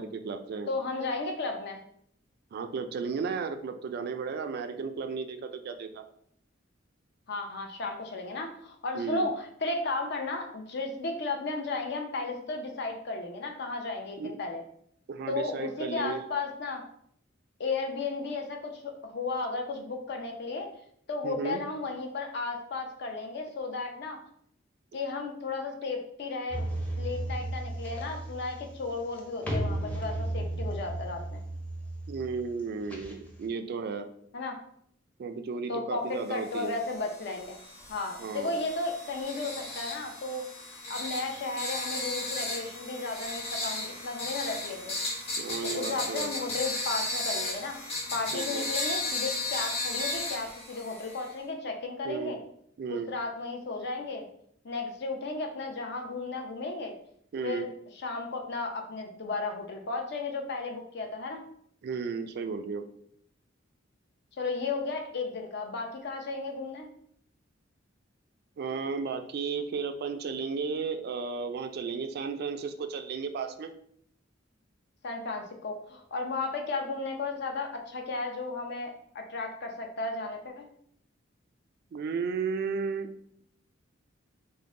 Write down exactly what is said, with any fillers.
के क्लब जाएंगे तो हम जाएंगे क्लब में। हाँ क्लब चलेंगे ना यार, क्लब तो जाना ही पड़ेगा। अमेरिकन क्लब नहीं देखा तो क्या देखा। हाँ हाँ शाम को चलेंगे ना। और सुनो फिर एक काम करना, जिस भी क्लब में हम जाएंगे हम पहले से तो डिसाइड कर लेंगे ना कहाँ जाएंगे एक दिन पहले। हाँ, तो उसी के आसपास ना एयरबीएनबी ऐसा कुछ हुआ अगर कुछ बुक करने के लिए तो होटल हम वहीं पर आसपास कर लेंगे, सो दैट ना कि हम थोड़ा सा सेफ्टी रहे, लेट नाइट ना निकले ना। सुना है कि चोर वोर भी होते हैं वहां पर, थोड़ा सा सेफ्टी हो जाता है रात में। हम्म ये तो है है ना, तो चोरी तो, तो काफी ज्यादा होती है, वैसे बच लेंगे। हाँ, हाँ देखो ये तो कहीं भी हो सकता है ना, तो अब नया शहर है, हमें रूल्स रेगुलेशन भी ज्यादा नहीं पता, इतना थोड़ी ना रख लेंगे। उस हिसाब से हम होटल पास में करेंगे ना, पार्टी से निकलेंगे सीधे कैब खरीदेंगे, कैब से सीधे होटल पहुंचेंगे, चेक इन करेंगे, उस रात वहीं सो जाएंगे, नेक्स्ट डे उठेंगे, अपना जहाँ घूमना घूमेंगे, फिर शाम को अपना अपने दोबारा होटल पहुंच जाएंगे जो पहले बुक किया था, है ना। हम्म सही बोल रही हो। चलो ये हो गया एक दिन का, बाकी कहाँ जाएंगे घूमने? आ, बाकी फिर अपन चलेंगे वहाँ चलेंगे सैन फ्रांसिस्को चल लेंगे पास में, सैन फ्रांसिस्को। और वहाँ पे क्या घूमने को ज्यादा अच्छा क्या है जो हमें अट्रैक्ट कर सकता है जाने पे? हम्म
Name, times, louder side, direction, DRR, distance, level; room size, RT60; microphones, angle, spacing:
voice 1, 0.0-0.7 2.5-6.0 8.9-9.3 14.2-14.4 15.1-16.2 21.2-21.6 32.1-34.1 35.2-36.8 38.2-38.6 45.4-46.3 48.3-48.7 52.0-52.4 52.8-53.1 57.3-57.7 61.8-62.8 68.6-73.7 81.9-83.1, right 5 dB, 55° right, 8 dB, 0.3 m, -34 dB
voice 2, 0.7-1.8 7.3-14.6 15.3-16.8 17.6-20.7 21.1-24.2 24.9-26.6 27.0-31.4 34.3-34.6 35.7-37.6 37.9-40.4 40.9-45.0 45.6-52.4 52.9-54.3 54.6-56.9 57.4-57.7 58.0-61.4 64.4-66.9 75.0-80.7, left 3 dB, 60° left, 3 dB, 0.6 m, -34 dB
sound 1, 26.5-33.5, right 1 dB, 10° left, 0.6 m, -35 dB
sound 2, 36.4-51.3, left 2 dB, 35° left, 1.0 m, -35 dB
3.6 x 2.1 x 3.6 m, 0.68 s
head